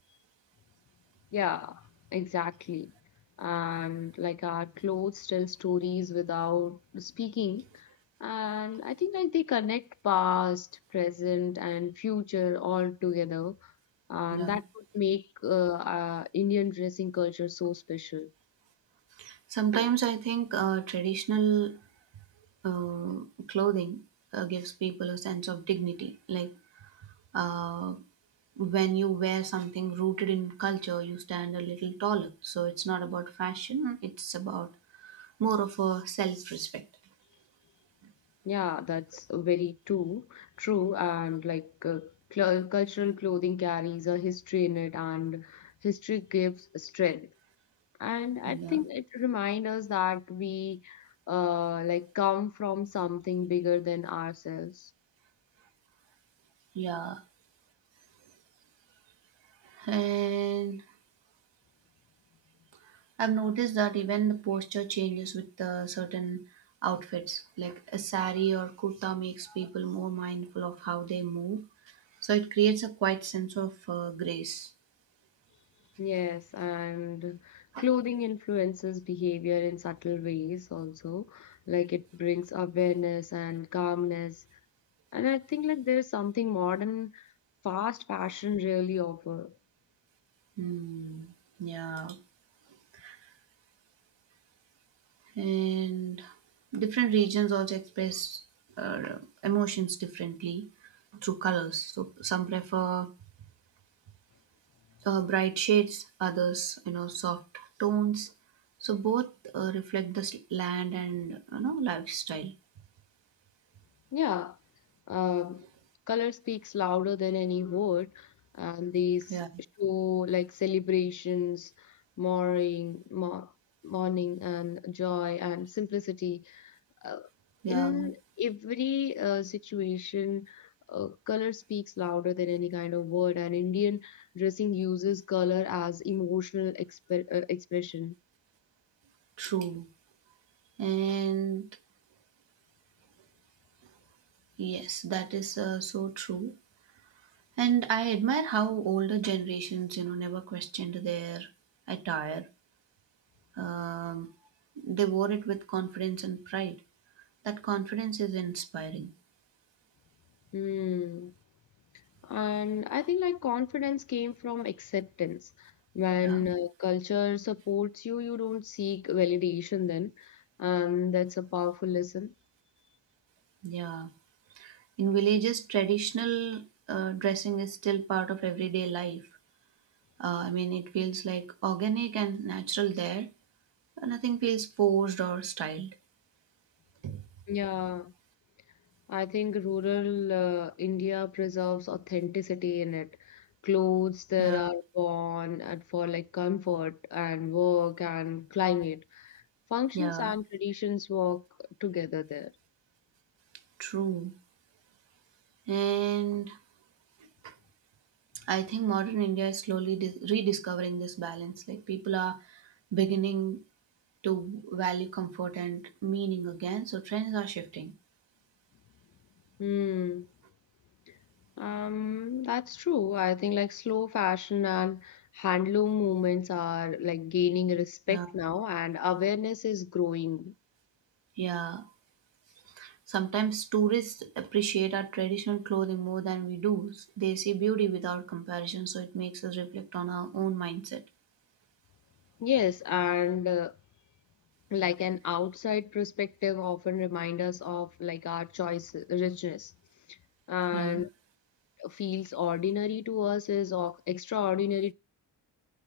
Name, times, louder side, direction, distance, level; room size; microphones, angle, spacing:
voice 1, 1.3-1.8 2.1-2.9 3.4-7.9 8.2-10.7 10.9-13.6 14.1-18.3 38.5-47.3 48.0-54.9 76.0-84.4 85.1-87.2 87.6-89.5 114.1-114.6 115.1-115.6 116.1-118.3 118.6-119.4 119.8-121.7 122.2-123.5 123.8-126.7 127.0-127.3 127.7-138.1 160.5-161.3 162.2-172.3 187.5-188.1 189.1-199.4 199.7-201.4 201.8-202.5 219.6-220.3 221.6-230.5 242.4-243.7 244.7-249.7 250.5-251.1 251.8-254.9, left 10 dB, 45° left, 0.5 m, -30 dB
voice 2, 14.3-14.6 19.2-21.8 22.6-24.0 24.3-26.5 27.3-28.0 28.6-34.7 35.0-36.8 48.4-48.8 56.7-57.2 59.6-60.8 63.2-66.4 66.8-71.6 72.2-74.7 77.7-77.8 90.6-91.3 91.6-92.2 92.9-93.2 95.3-96.3 96.7-98.4 98.8-100.6 101.2-103.1 105.0-108.3 108.8-112.5 119.3-119.5 127.6-128.1 139.4-139.9 140.8-141.7 144.6-146.5 147.6-151.5 151.9-152.5 153.6-154.3 154.8-156.8 157.4-159.1 166.2-166.4 173.6-174.1 174.6-176.6 176.9-179.2 180.2-183.3 184.0-185.9 187.0-187.2 194.4-194.6 199.9-200.3 203.8-204.3 205.7-206.6 207.4-207.5 208.5-212.6 212.9-213.6 214.2-217.9 228.1-228.3 231.4-231.9 232.8-241.0 250.7-251.0, right 9 dB, 70° right, 1.3 m, -31 dB
10.5 x 4.8 x 7.7 m
cardioid pair, 70°, 45 cm